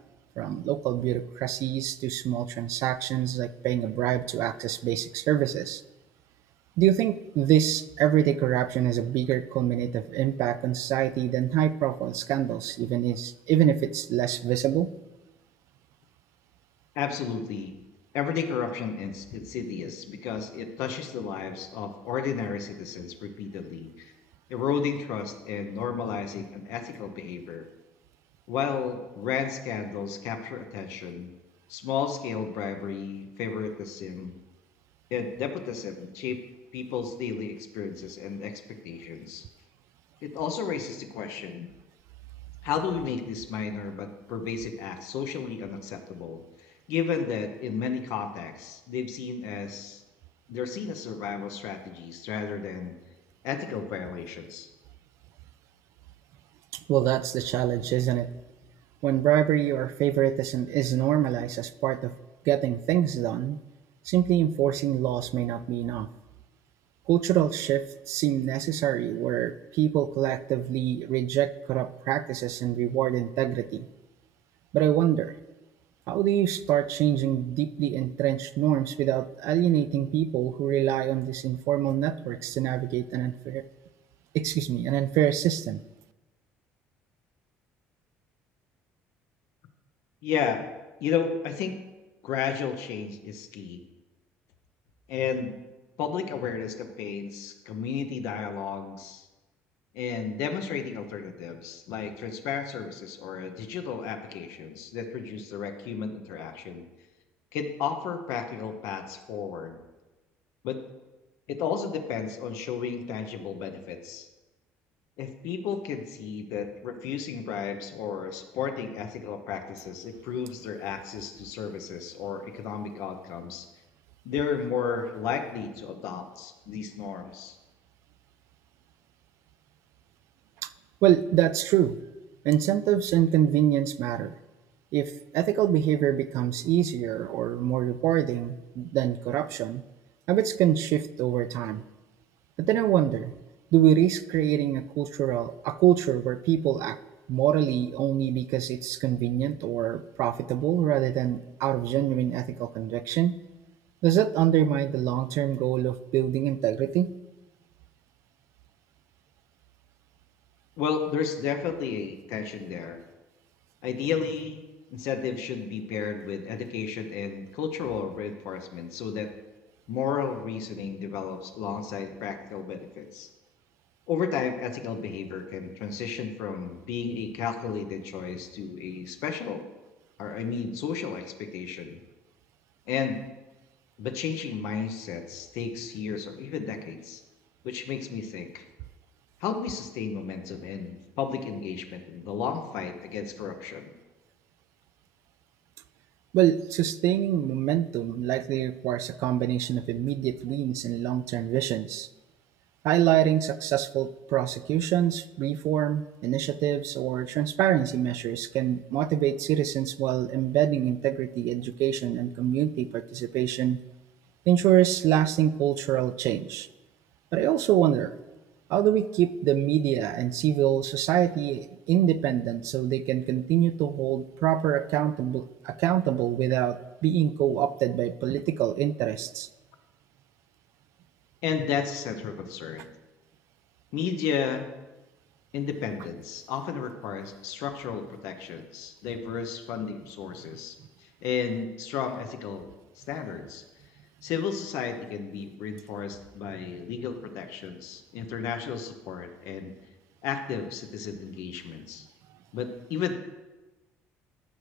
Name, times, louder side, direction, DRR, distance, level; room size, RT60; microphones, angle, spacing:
voice 1, 0.4-5.8 6.8-14.9 56.9-58.3 59.0-62.1 62.5-63.6 64.1-66.1 67.1-73.9 74.7-75.3 76.1-83.6 84.3-85.8 130.6-130.7 131.0-132.0 132.4-134.3 134.9-139.8 140.3-141.8 142.6-143.3 143.7-147.0 147.3-153.4 154.0-157.1 196.3-202.1 202.8-213.8 214.5-216.7 217.3-218.1 218.7-229.5, right 11 dB, 75° right, 16 dB, 0.3 m, -25 dB
voice 2, 16.9-17.7 18.1-24.1 24.5-27.7 28.5-31.3 31.7-34.4 35.1-36.4 36.7-39.4 40.2-41.7 42.6-50.0 50.5-52.9 53.4-54.7 90.2-90.6 91.0-91.8 92.2-93.8 95.1-95.5 96.0-99.3 99.9-106.8 107.5-109.8 110.6-110.8 111.5-114.3 115.2-123.7 124.2-127.6 160.8-163.0 163.8-164.6 164.9-169.3 169.9-173.3 174.1-179.7 180.2-182.0 182.9-183.2 184.0-187.2 187.6-188.6 189.4-193.9 231.4-232.8 233.9-234.7 235.5-242.7 243.0-243.6 244.2-249.7 250.2-252.1 252.5-253.1, left 7 dB, 80° left, 6 dB, 0.9 m, -33 dB
14.0 x 6.2 x 3.3 m, 1.1 s
cardioid pair, 105°, 5 cm